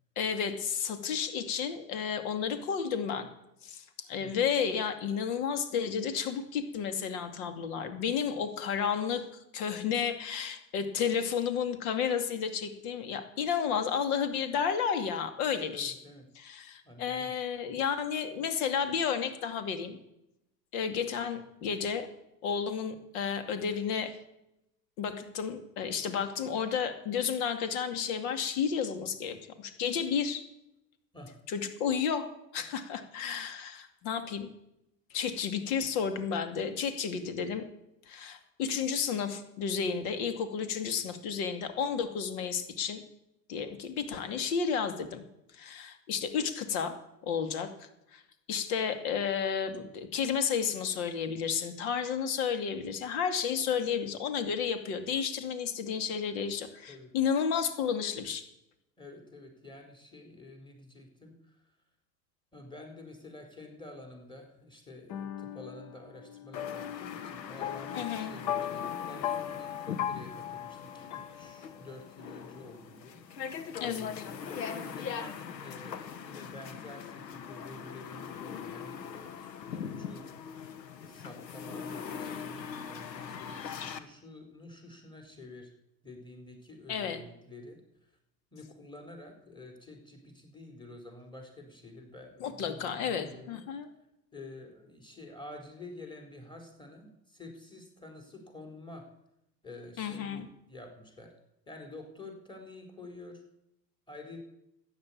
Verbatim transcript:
Evet, satış için, eee, onları koydum ben, eee, ve ya, inanılmaz derecede çabuk gitti mesela tablolar. Benim o karanlık, köhne, eee, telefonumun kamerasıyla çektiğim ya, inanılmaz Allah'ı bir derler ya, öyle bir şey. Evet, evet. Eee, yani mesela bir örnek daha vereyim. Eee, geçen gece oğlumun, eee, ödevine baktım, eee, işte baktım orada gözümden kaçan bir şey var. Şiir yazılması gerekiyormuş. Gece bir. Hah. Çocuk uyuyor. Ne yapayım? ChatGPT'ye sordum ben de. ChatGPT dedim. Üçüncü sınıf düzeyinde, ilkokul üçüncü sınıf düzeyinde on dokuz Mayıs için diyelim ki bir tane şiir yaz dedim. İşte üç kıta olacak. İşte e, kelime sayısını söyleyebilirsin, tarzını söyleyebilirsin. Yani her şeyi söyleyebilirsin. Ona göre yapıyor. Değiştirmeni istediğin şeyleri değiştiriyor. Evet. İnanılmaz kullanışlı bir şey. Evet, evet. Yani şey e, ne diyecektim? Ha, ben de mesela kendi alanımda işte e, tıp alanında araştırmalar yaptığım için o Hı alandaki hı. şeyleri en son bir kongreye katılmıştım. iki üç dört yıl önce oldu bu. Can I get the door started? Evet. Yeah, yeah. Ee, ve benzer şekilde verilerin e, sunucu saptamalarını işte şunu şu şuna çevir dediğindeki Evet. özellikleri kullanarak e, ChatGPT değildir o zaman başka bir şeydir. Ben Mutlaka, evet. Hı hı. e, şey acile gelen bir hastanın sepsis tanısı konma e, Hı hı. şeyini yapmışlar. Yani doktor tanıyı koyuyor, ayrı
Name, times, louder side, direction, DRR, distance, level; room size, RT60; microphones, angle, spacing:
voice 1, 0.2-3.3 3.6-9.2 9.5-15.9 16.4-20.0 20.7-22.1 22.4-24.1 25.0-30.4 31.5-32.2 32.5-34.5 35.1-37.6 38.1-43.0 43.5-45.3 45.5-47.0 47.2-48.2 48.5-58.4 67.9-68.3 73.8-74.1 86.9-87.2 92.4-93.9 100.0-100.5, left 7 dB, 60° left, 8 dB, 2.6 m, -32 dB
voice 2, 15.7-16.3 16.8-17.3 31.1-31.4 56.9-57.1 59.0-61.7 62.5-73.2 73.8-80.5 81.0-85.7 86.0-87.8 88.5-93.6 94.3-99.1 99.6-101.3 101.7-103.4 104.1-104.5, left 2 dB, 10° left, 3 dB, 4.2 m, -49 dB
sound 1, 65.1-72.1, left 10 dB, 35° left, 1.0 m, -38 dB
sound 2, 66.5-84.0, left 7 dB, 85° left, 1.4 m, -42 dB
13.5 x 9.9 x 8.7 m, 0.85 s
hypercardioid pair, 95°, 49 cm